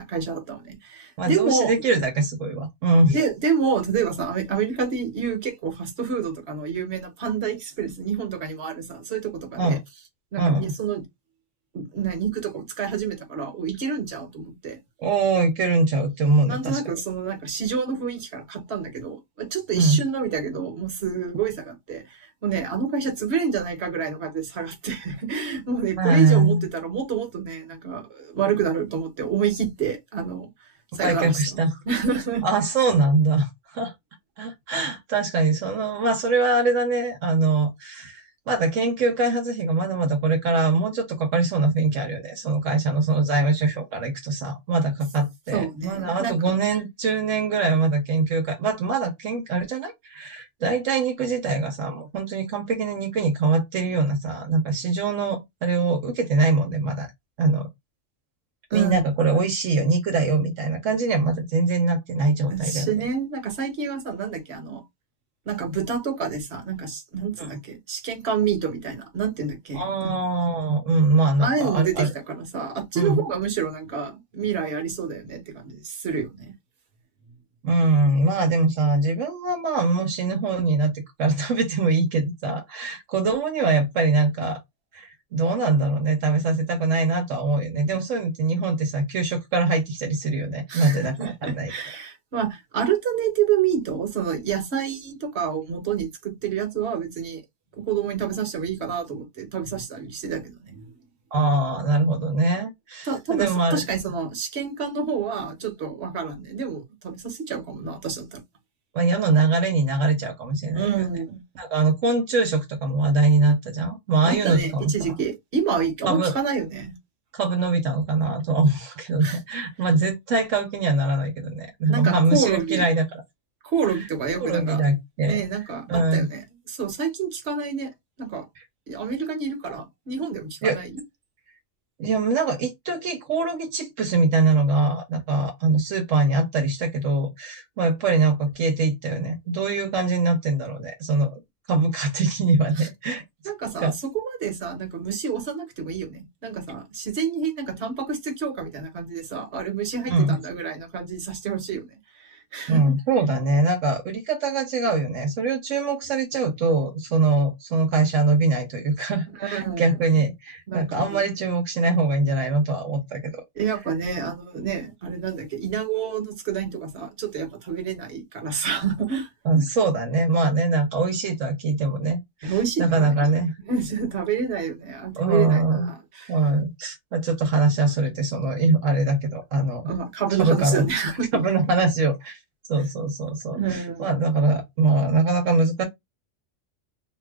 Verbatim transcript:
会社だったのね。まあ、でも増資できるだけすごいわ。うん。で、でも、例えばさ、アメリカでいう結構ファストフードとかの有名なパンダエキスプレス、日本とかにもあるさ、そういうとことかで、うん、なんか、うん、その、な肉とかを使い始めたから、お、いけるんちゃうと思って。おー、いけるんちゃうって思うんだ。なんとなくそのなんか市場の雰囲気から買ったんだけど、ちょっと一瞬伸びたけど、うん、もうすごい下がって、もうね、あの会社潰れんじゃないかぐらいの感じで下がって、もうね、これ以上持ってたらもっともっとね、なんか悪くなると思って思い切って、あの、売却した。あ、そうなんだ。確かに、その、まあそれはあれだね、あの、まだ研究開発費がまだまだこれからもうちょっとかかりそうな雰囲気あるよね。その会社のその財務諸表からいくとさ、まだかかって。ね、まだあとごねん、じゅうねんぐらいはまだ研究開、まだまだ研、あれじゃない？代替肉自体がさ、もう本当に完璧な肉に変わってるようなさ、なんか市場のあれを受けてないもんね、まだ。あの、みんながこれ美味しいよ、うん、肉だよ、みたいな感じにはまだ全然なってない状態だよね。ね、なんか最近はさ、なんだっけ、あの、なんか豚とかでさ、なんか、なんつうんだっけ、うん、試験管ミートみたいな、なんて言うんだっけ。ああ、うん、まあなんか。ああいうのも出てきたからさ、あっちの方がむしろなんか未来ありそうだよねって感じするよね。うん、まあでもさ、自分はまあもう死ぬ方になってくから食べてもいいけどさ、子供にはやっぱりなんか、どうなんだろうね。食べさせたくないなとは思うよね。でもそういうのって日本ってさ、給食から入ってきたりするよね。なんでだかわかんないけど。まあ、アルタネイティブミート、その野菜とかを元に作ってるやつは別に子供に食べさせてもいいかなと思って食べさせたりしてたけどね。ああ、なるほどね。た、ただ確かにその試験管の方はちょっとわからんね。でも食べさせちゃうかもな、私だったら。まあ、世の流れに流れちゃうかもしれないけどね。うん、なんかあの昆虫食とかも話題になったじゃん。まあ、ああいうのとかも、ね、一時期。今はあんま聞かないよね。株伸びたのかなとは思うけどね。まあ絶対買う気にはならないけどね。なんかまあ虫が嫌いだから。コオロギとかよくなんか、ね、なんかあったよね、うん。そう、最近聞かないね。なんか、アメリカにいるから、日本でも聞かない。いや、なんか一時コオロギチップスみたいなのが、なんかあのスーパーにあったりしたけど、まあやっぱりなんか消えていったよね。どういう感じになってんだろうね。その株価的にはね。なんかさ、そこまでさ、なんか虫押さなくてもいいよね。なんかさ、自然になんかタンパク質強化みたいな感じでさ、あれ虫入ってたんだぐらいの感じにさせてほしいよね。うん、そうだね。なんか売り方が違うよね。それを注目されちゃうと、その、その会社は伸びないというか、うん、逆に、なんかあんまり注目しない方がいいんじゃないのとは思ったけど。やっぱね、あのね、あれなんだっけ、イナゴの佃煮とかさ、ちょっとやっぱ食べれないからさ。うん、そうだね。まあね、なんか美味しいとは聞いてもね。美味しい、ね、なかなかね。食べれないよね。食べれないな。うんうん、ちょっと話はそれて、その、あれだけど、あの、あ株の話だね。株の話を。そうそうそうそう。うん、まあだから、まあなかなか難しい。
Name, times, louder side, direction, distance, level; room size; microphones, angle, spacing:
voice 1, 0.0-1.7 3.1-9.8 10.3-11.0 11.7-14.8 16.5-30.5 30.9-32.4 45.5-46.3 58.7-59.0 62.5-64.8 65.5-70.1 71.4-76.5 90.7-97.4 97.8-100.8 103.1-108.4 110.7-111.4 114.2-116.9 119.2-119.4 121.9-122.8 123.6-124.8 125.2-127.9 128.2-128.5 128.9-131.0 142.8-142.9 143.4-151.9 152.1-152.8 159.4-159.8 160.7-161.2 163.6-169.3 172.4-173.0 173.7-176.3 179.9-181.3 183.5-184.1, right 7 dB, 60° right, 1.2 m, -28 dB
voice 2, 1.2-3.2 9.6-9.8 10.4-10.6 15.0-16.8 19.7-20.0 26.0-26.6 31.0-31.7 32.4-33.9 34.4-57.1 57.4-57.7 58.7-62.9 67.4-67.5 69.7-72.1 72.9-73.2 77.6-84.6 84.9-91.7 101.3-103.8 108.9-110.9 111.6-114.9 116.0-116.4 117.3-123.2 124.3-125.4 125.9-126.3 130.6-130.8 132.0-141.4 141.7-143.2 143.8-143.9 150.1-150.4 152.7-163.4 169.4-173.5 175.2-175.9 176.3-179.8 180.4-180.9 181.3-182.4 182.7-185.9, right 3 dB, 80° right, 1.1 m, -22 dB
2.7 x 2.3 x 3.4 m
omnidirectional pair, 1.3 m